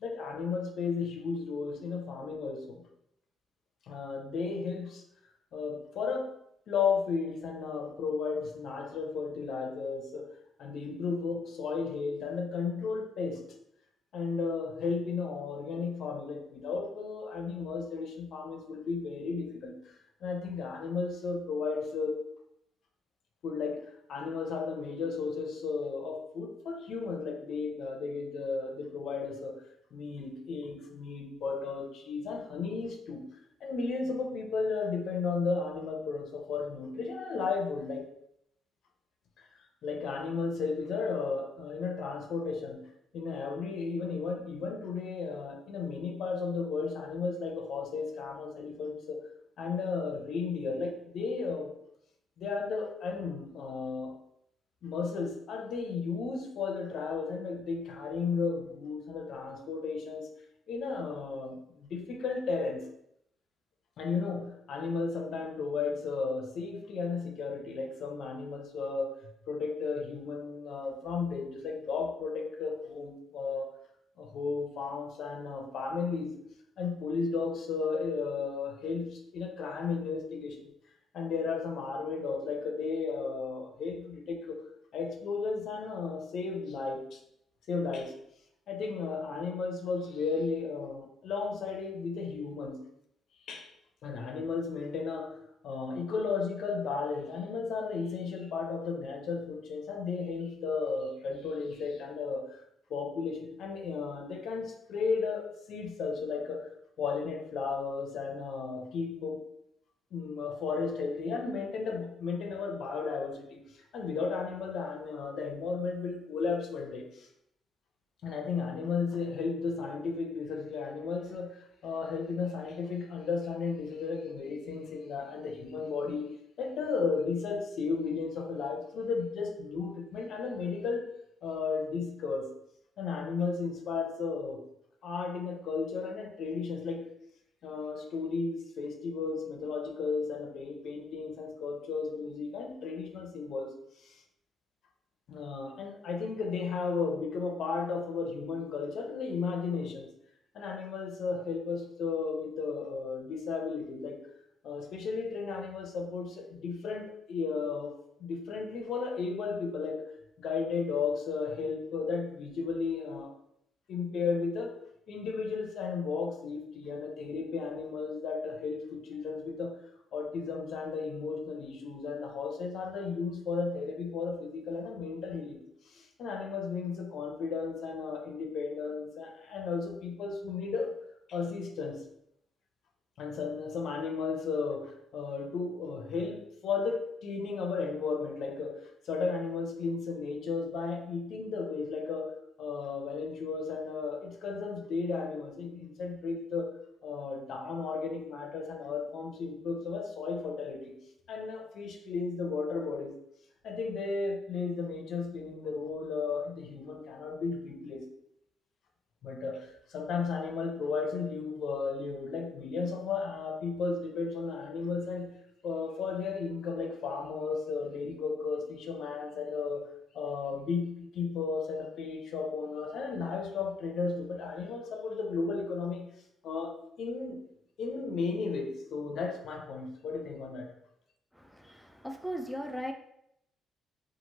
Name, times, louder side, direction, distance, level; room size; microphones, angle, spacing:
voice 1, 0.0-2.8 3.9-5.0 5.5-6.4 6.7-10.3 10.6-13.4 14.1-19.9 20.2-22.2 23.4-29.6 29.9-33.2 33.6-38.1 39.4-39.5 39.8-42.9 43.1-49.2 49.6-51.7 52.4-54.2 54.8-60.3 60.7-62.9 64.0-73.7 74.2-76.3 76.8-80.7 81.1-84.6 84.9-87.2 87.7-88.2 88.7-92.8 93.5-93.7 94.0-95.4 95.6-102.6 102.9-106.7 107.0-109.4 110.1-113.6 113.9-117.3 118.2-126.3 126.6-131.1 131.4-132.5 133.0-134.6 135.0-137.1 137.6-144.2 145.3-150.1 150.5-154.2 154.6-160.0 160.4-163.3 163.9-164.7 165.1-169.8 170.1-180.9 181.3-182.0 183.2-196.7 197.0-200.9 201.3-203.2 203.6-208.0 209.2-215.3 215.6-219.9 220.1-226.0 226.4-227.4 227.8-230.7, left 5 dB, 70° left, 0.5 m, -34 dB
voice 2, 231.3-232.9, equal, ahead, 0.3 m, -38 dB
3.0 x 2.4 x 2.6 m
cardioid pair, 90°, 0 cm